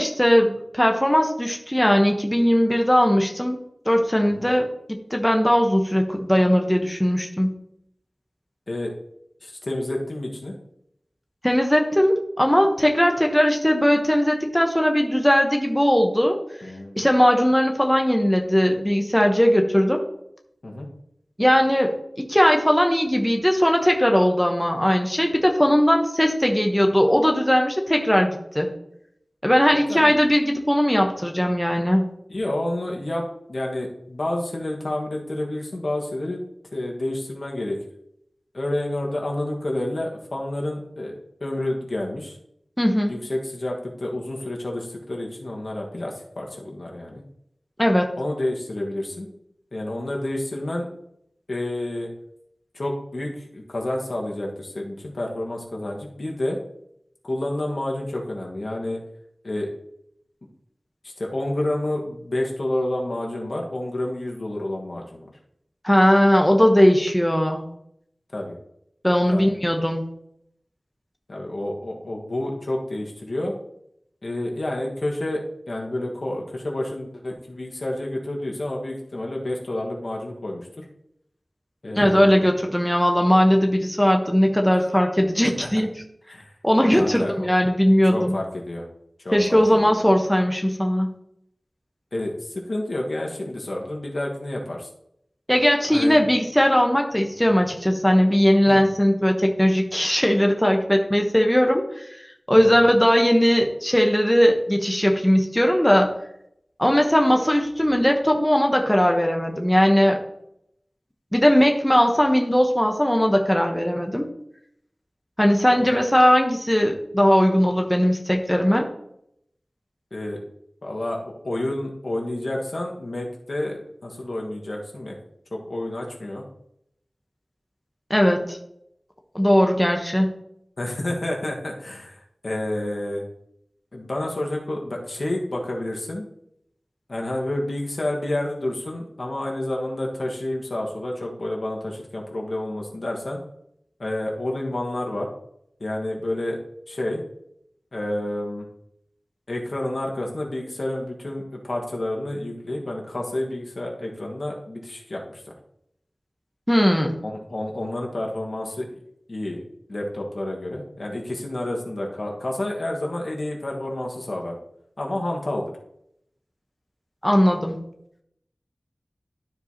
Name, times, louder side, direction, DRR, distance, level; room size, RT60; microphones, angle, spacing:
voice 1, 0.0-3.6 3.9-4.7 5.1-7.5 11.4-16.4 17.0-20.0 21.4-28.7 29.4-32.1 42.8-43.1 47.8-48.1 65.8-67.7 69.0-70.1 82.0-85.9 86.6-88.3 89.3-91.1 95.5-102.1 102.5-106.1 106.8-110.2 111.3-114.2 115.4-118.9 128.1-128.6 129.3-130.4 156.7-157.2 167.2-167.8, equal, 5° left, 2 dB, 0.9 m, -19 dB
voice 2, 9.4-10.5 16.6-16.9 20.6-20.9 29.9-30.1 32.3-33.2 33.5-36.4 36.7-37.8 38.5-41.1 41.4-42.4 43.1-47.2 48.2-49.3 49.7-50.9 51.5-52.1 52.7-56.6 57.2-59.0 59.4-59.7 61.0-65.3 68.3-68.5 69.3-69.4 71.3-73.6 74.2-80.8 81.8-82.5 84.7-84.9 85.6-85.7 86.3-86.5 87.0-87.5 88.1-88.9 89.2-90.0 92.1-94.9 95.9-96.2 98.7-98.8 102.5-102.8 115.7-115.8 120.1-120.4 120.8-125.2 125.5-126.4 130.8-133.2 133.9-136.2 137.1-143.4 144.0-145.3 145.8-146.6 146.9-147.2 147.9-148.7 149.5-155.5 157.2-158.9 159.3-159.6 159.9-164.5 165.0-165.7, left 1 dB, 75° left, -1 dB, 1.4 m, -29 dB
12.5 x 4.7 x 2.8 m, 0.76 s
wide cardioid pair, 60°, 0 cm